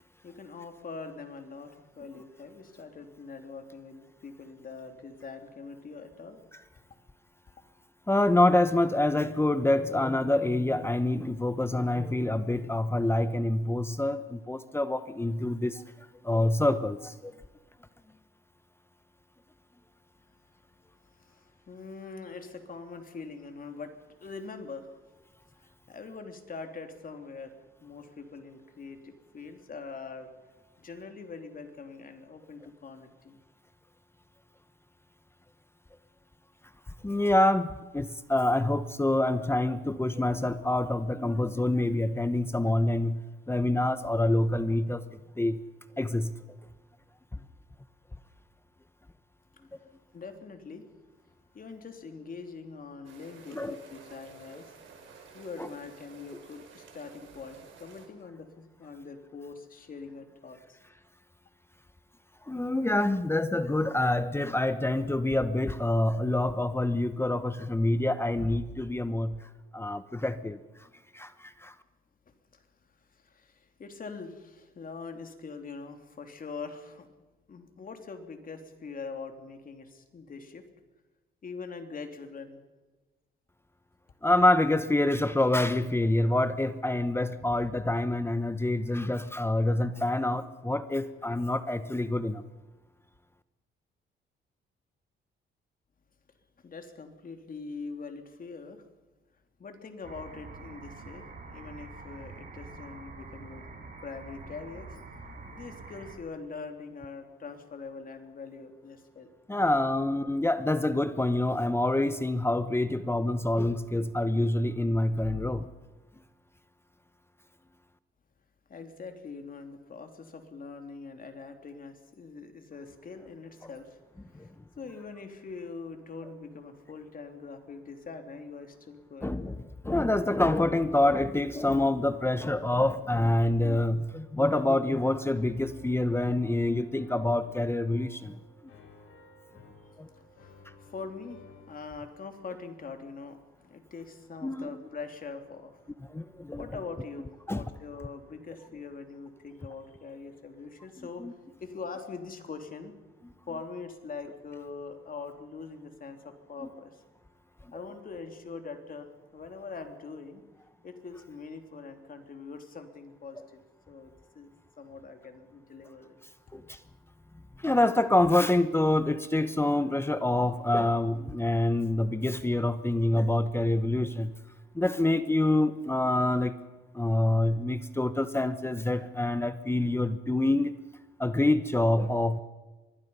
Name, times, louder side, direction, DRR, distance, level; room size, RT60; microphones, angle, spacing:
voice 1, 0.2-6.4 21.1-23.9 24.2-25.0 25.6-27.5 27.8-30.3 30.8-33.4 49.8-50.9 51.5-54.8 55.3-60.8 72.3-77.1 77.5-80.6 81.4-82.6 96.6-98.9 99.6-103.7 104.0-105.2 105.5-109.3 118.7-124.0 124.3-129.3 140.3-141.4 141.7-145.8 146.6-151.2 151.6-152.9 153.5-157.0 157.7-160.4 160.8-164.5 164.8-166.2, left 4 dB, 45° left, 6 dB, 3.2 m, -43 dB
voice 2, 8.1-15.8 16.2-17.3 37.0-45.6 46.0-46.4 53.5-53.8 62.5-69.5 69.7-70.6 71.1-71.7 84.2-92.4 109.5-115.7 124.3-124.5 129.2-129.6 129.8-138.3 140.0-140.1 144.4-144.7 146.1-146.6 147.5-147.6 151.0-151.3 166.5-166.8 167.6-174.4 174.7-176.5 176.9-180.7 181.2-182.4, left 1 dB, 10° left, 12 dB, 1.0 m, -26 dB
sound 1, 53.0-58.1, right 5 dB, 75° right, 5.4 m, -52 dB
sound 2, 100.0-106.2, right 3 dB, 45° right, 6.0 m, -46 dB
Piano, 135.3-142.1, left 3 dB, 85° left, 5.3 m, -55 dB
24.5 x 20.5 x 5.6 m, 1.2 s
cardioid pair, 90°, 20 cm